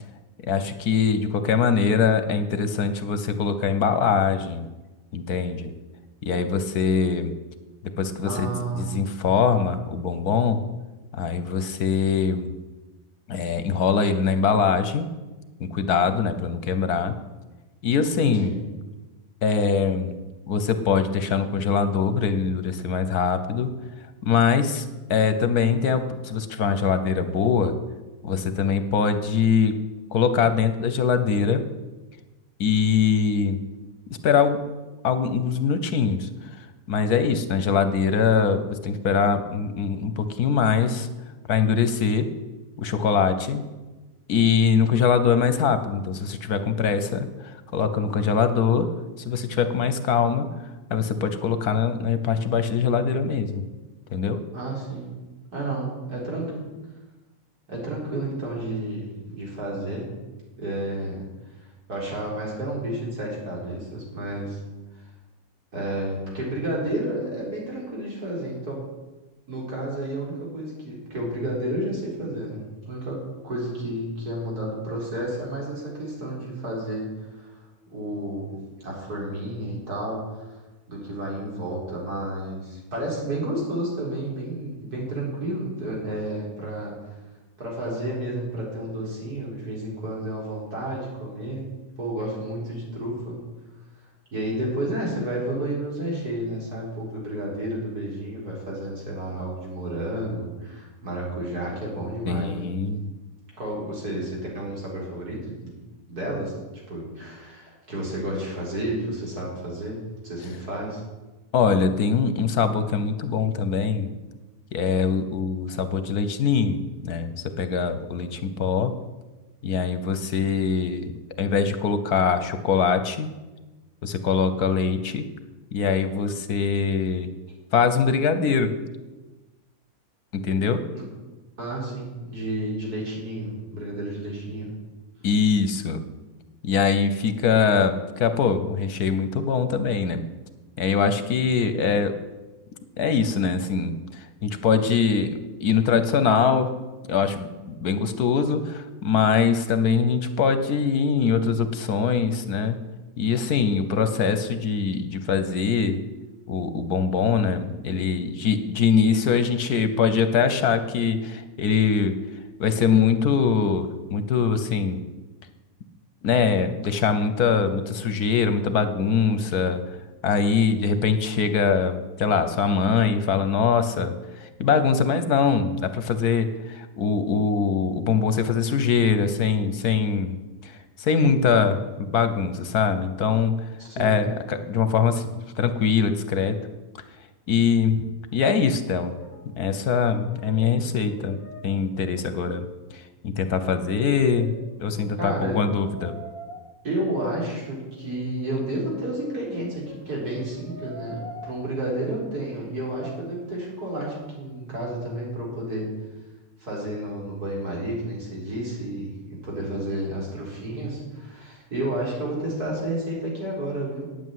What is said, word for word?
Eu acho que, de qualquer maneira, é interessante você colocar embalagem, entende? E aí você, depois que você des- Ah, desenforma o bombom, aí você é, enrola ele na embalagem, com cuidado, né, para não quebrar. E assim, você pode deixar no congelador para ele endurecer mais rápido, mas é, também tem a- se você tiver uma geladeira boa, você também pode colocar dentro da geladeira e esperar al- alguns minutinhos. Mas é isso, na geladeira você tem que esperar um, um- um pouquinho mais para endurecer o chocolate. E no congelador é mais rápido. Então, se você tiver com pressa, coloca no congelador. Se você tiver com mais calma, aí você pode colocar na, na parte de baixo da geladeira mesmo. Entendeu? ah, sim. Ah, não. É tranquilo. É tranquilo então de, de fazer. É, eu achava mais que era um bicho de sete cabeças, mas. É, porque brigadeiro é bem tranquilo de fazer. Então, no caso aí, a única coisa que. Porque o brigadeiro eu já sei fazer, né? A única coisa que, que ia mudar no processo é mais essa questão de fazer o, a forminha e tal, do que vai em volta. Mas parece bem gostoso também, bem, bem tranquilo. É, pra, pra fazer mesmo, pra ter um docinho, de vez em quando é uma vontade de comer. Pô, eu gosto muito de trufa. E aí depois, né, você vai evoluindo nos recheios, né? Sai um pouco do brigadeiro, do beijinho, vai fazendo, sei lá, algo de morango, maracujá, que é bom demais, né? Sim. Qual, você, você tem algum sabor favorito delas? Tipo, que você gosta de fazer, que você sabe fazer, que você sempre faz? Olha, tem um, um sabor que é muito bom também, que é o, o sabor de leite ninho, né? Você pega o leite em pó e aí você, ao invés de colocar chocolate, você coloca leite e aí você faz um brigadeiro, entendeu? Ah, sim, de, de leitinho, brigadeiro de leitinho. Isso. E aí fica, fica, pô, um recheio muito bom também, né? E aí eu acho que é, é isso, né? Assim, a gente pode ir no tradicional, eu acho bem gostoso, mas também a gente pode ir em outras opções, né? E assim, o processo de, de fazer o, o bombom, né? Ele, de, de início a gente pode até achar que ele vai ser muito, muito assim, né, deixar muita, muita sujeira, muita bagunça. Aí, de repente, chega, sei lá, sua mãe e fala, nossa, que bagunça, mas não, dá pra fazer o, o, o bombom sem fazer sujeira, sem, sem, sem muita bagunça, sabe? Então, Sim. é, de uma forma assim, tranquila, discreta. E, e é isso, Théo. Essa é a minha receita. Tem interesse agora em tentar fazer ou se ainda tá com Cara, alguma dúvida? eu acho que eu devo ter os ingredientes aqui, porque é bem simples, né? Para um brigadeiro eu tenho. E eu acho que eu devo ter chocolate aqui em casa também para eu poder fazer no, no banho-maria, que nem você disse, e, e poder fazer as trufinhas. Eu acho que eu vou testar essa receita aqui agora, viu?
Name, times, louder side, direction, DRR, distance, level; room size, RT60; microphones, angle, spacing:
voice 1, 0.4-4.7 5.1-5.7 6.2-7.3 7.8-10.6 11.1-12.5 13.3-15.1 15.6-17.1 17.8-18.5 19.4-20.2 20.5-23.7 24.2-27.8 28.2-29.8 30.1-31.7 32.6-33.6 34.1-34.6 35.0-36.3 36.6-41.1 41.5-42.3 42.8-43.6 44.3-48.9 49.3-50.5 50.9-53.7 54.1-54.4 102.3-103.1 111.5-114.1 114.7-118.9 119.6-123.3 124.0-125.3 125.7-127.3 127.7-128.7 130.3-130.9 135.2-136.0 136.6-140.2 140.8-142.2 143.0-146.7 147.1-152.8 153.2-156.0 156.5-162.2 162.6-165.0 166.2-170.0 170.2-180.4 180.6-183.7 184.0-186.6 187.5-188.0 188.3-189.2 189.6-191.4 191.6-192.6 192.9-194.5 194.8-196.2, left 6 dB, 75° left, 10 dB, 1.5 m, -23 dB
voice 2, 8.2-8.9 18.4-18.6 54.5-55.1 55.5-56.6 57.7-60.1 60.6-61.3 61.5-64.6 64.9-65.1 65.7-68.8 69.5-77.6 77.9-78.5 78.8-80.6 80.9-87.2 87.6-91.7 92.0-93.4 94.3-102.7 103.6-105.8 106.1-111.0 130.9-131.0 131.6-134.7 183.8-184.2 195.1-195.6 196.8-205.9 206.6-214.1, right 1 dB, 80° right, -3 dB, 4.5 m, -31 dB
Brass instrument, 188.9-189.6 189.9-192.4 193.4-196.6 198.0-201.8 202.8-203.2, equal, 60° left, 2.2 m, -44 dB
9.2 x 8.5 x 9.3 m, 1.2 s
omnidirectional pair, 1.6 m